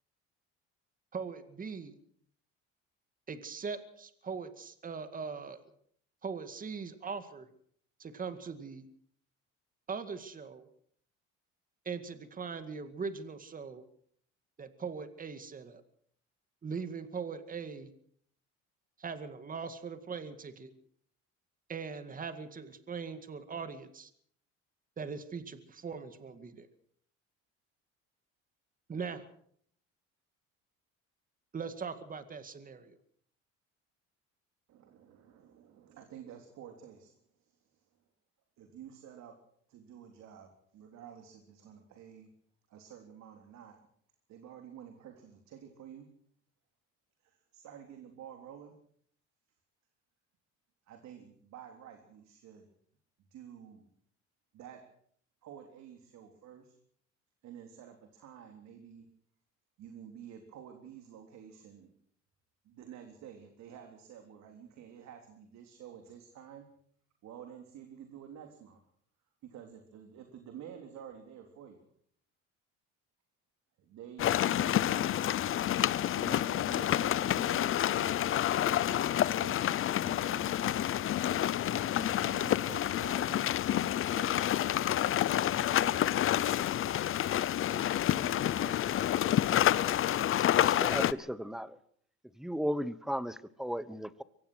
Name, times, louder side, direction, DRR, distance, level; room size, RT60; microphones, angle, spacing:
voice 1, 1.1-2.0 3.3-5.6 6.2-7.5 8.0-8.8 9.9-10.7 11.9-13.8 14.6-15.8 16.6-17.9 19.0-20.7 21.7-24.1 25.0-26.7 28.9-29.3 31.5-33.0, right 5 dB, 30° right, 10 dB, 2.1 m, -40 dB
voice 2, 34.7-37.8 38.6-39.4 39.7-42.3 42.7-43.8 44.3-46.1 47.2-48.7 50.9-52.7 53.3-53.9 54.5-54.9 55.4-56.8 57.4-59.1 59.8-61.9 62.6-66.7 67.2-68.8 69.4-71.9 73.8-75.4 76.0-80.9 81.9-83.5 83.8-84.4 84.8-86.5 87.5-88.8, right 9 dB, 65° right, 4 dB, 3.5 m, -50 dB
sound 1, 74.2-91.1, left 12 dB, 45° left, 0.8 m, -29 dB
voice 3, 90.3-91.8 92.4-94.2, equal, ahead, 16 dB, 1.1 m, -36 dB
23.5 x 18.0 x 6.4 m, 0.63 s
cardioid pair, 115°, 29 cm